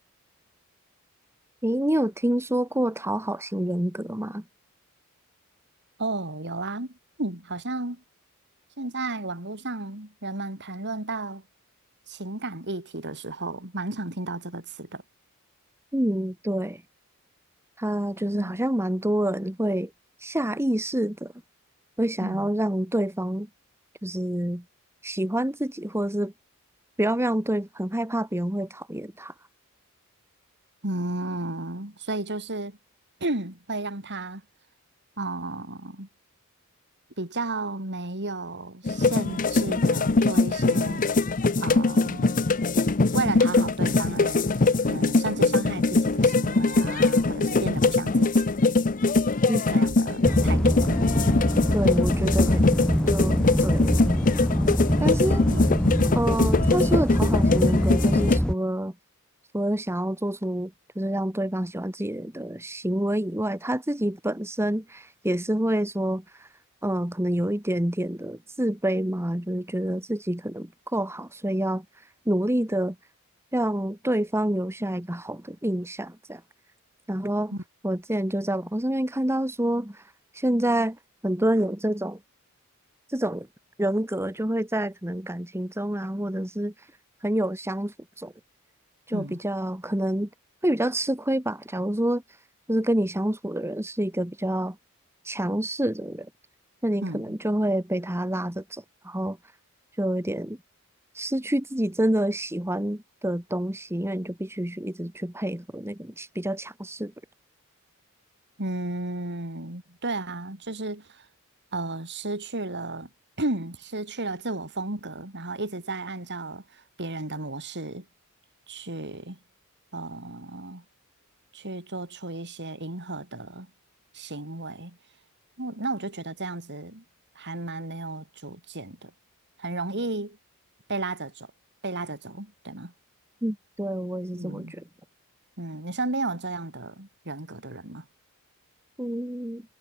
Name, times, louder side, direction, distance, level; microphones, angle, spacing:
voice 1, 1.6-4.4 15.9-16.8 17.8-19.9 20.2-21.3 22.0-23.5 24.0-24.6 25.0-26.3 27.0-29.3 49.5-49.6 51.7-52.7 53.1-54.0 55.0-55.5 56.1-58.9 59.5-66.5 66.8-71.9 72.3-73.0 73.5-76.4 77.1-77.5 77.8-80.1 80.3-81.0 81.2-82.2 83.1-83.5 83.8-86.7 87.2-88.3 89.1-90.3 90.6-92.2 92.7-94.8 95.2-96.3 96.8-99.4 100.0-100.6 101.1-107.1 133.4-134.8 139.0-139.6, right 1 dB, 10° right, 1.9 m, -27 dB
voice 2, 6.0-6.9 7.2-8.0 8.8-11.4 12.1-15.0 18.3-18.6 22.2-22.5 30.8-32.8 33.2-34.4 35.2-36.1 37.2-41.3 41.6-42.4 43.1-48.4 49.7-51.0 55.5-55.7 77.5-77.6 89.1-89.4 97.0-97.3 108.6-111.3 111.7-113.1 113.4-118.1 118.7-119.4 119.9-120.8 121.5-123.7 124.1-125.0 125.6-127.0 127.4-129.1 129.6-130.4 130.9-131.5 131.8-132.9 134.3-134.7 135.6-138.1, right 2 dB, 50° right, 5.3 m, -33 dB
sound 1, 38.8-58.4, left 3 dB, 40° left, 0.7 m, -22 dB
sound 2, 50.2-58.5, equal, 5° left, 1.4 m, -24 dB
head